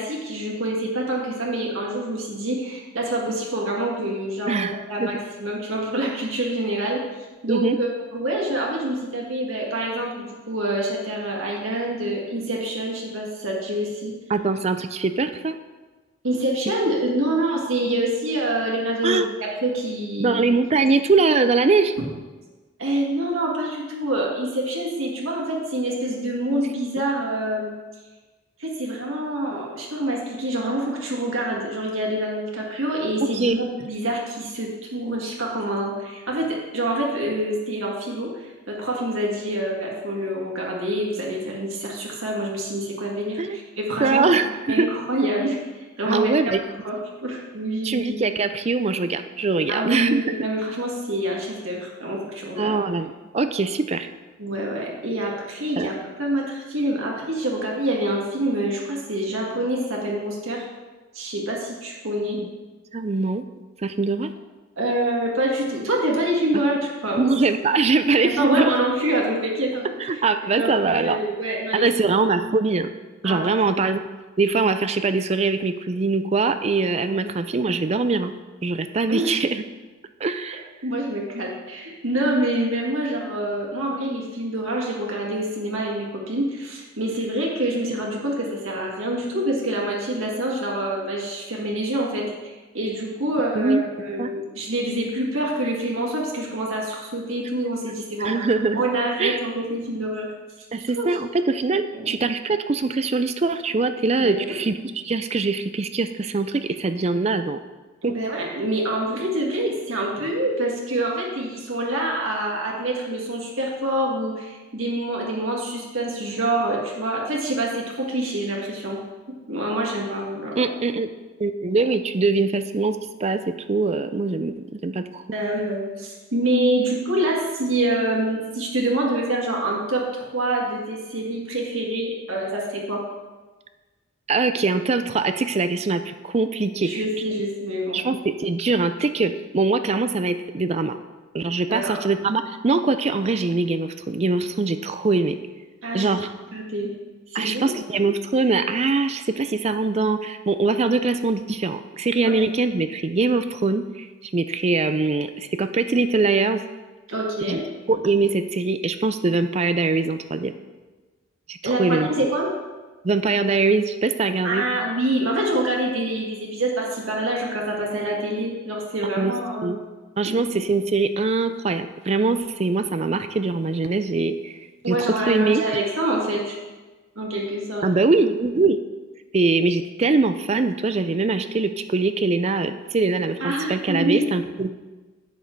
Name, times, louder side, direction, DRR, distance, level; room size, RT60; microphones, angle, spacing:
voice 1, 0.0-7.0 7.4-14.1 16.2-20.4 22.8-27.7 28.6-44.3 44.7-46.3 46.8-48.2 49.7-52.7 54.4-60.7 61.1-62.4 64.8-67.3 68.2-70.2 70.5-71.9 72.1-72.2 73.2-73.6 77.1-77.3 79.1-79.3 80.8-98.5 98.7-100.3 100.6-100.7 101.0-101.1 101.9-102.2 104.2-104.7 108.0-119.0 119.5-120.7 125.3-133.0 136.8-138.0 141.7-142.0 145.8-146.1 146.5-146.9 147.3-147.7 152.2-152.3 157.1-157.6 161.6-162.5 164.4-169.7 170.2-170.4 174.8-176.6 177.2-178.0 183.4-184.2, right 1 dB, 90° right, -2 dB, 1.9 m, -26 dB
voice 2, 4.5-5.1 7.5-7.8 14.3-15.6 19.0-19.3 20.2-21.9 33.3-33.6 43.4-43.6 44.0-44.9 46.1-46.6 47.8-50.5 52.6-54.1 55.8-55.9 62.4-62.5 62.9-63.4 63.8-64.3 67.2-68.7 70.0-71.2 71.8-72.9 73.2-74.0 74.4-78.3 78.6-79.6 80.2-80.6 93.6-93.8 94.2-94.3 98.2-98.8 99.2-99.4 100.7-104.8 105.0-107.6 108.0-108.1 120.6-121.1 121.4-125.2 134.3-137.0 137.9-140.9 141.3-145.4 145.9-146.3 147.3-154.1 154.3-156.6 157.5-157.6 157.9-160.5 161.5-162.1 163.0-164.6 169.2-169.3 169.6-169.8 170.2-174.5 174.9-175.0 175.3-175.6 177.8-178.8 179.3-184.7, right 3 dB, 30° right, 10 dB, 0.4 m, -22 dB
8.2 x 6.7 x 4.5 m, 1.2 s
head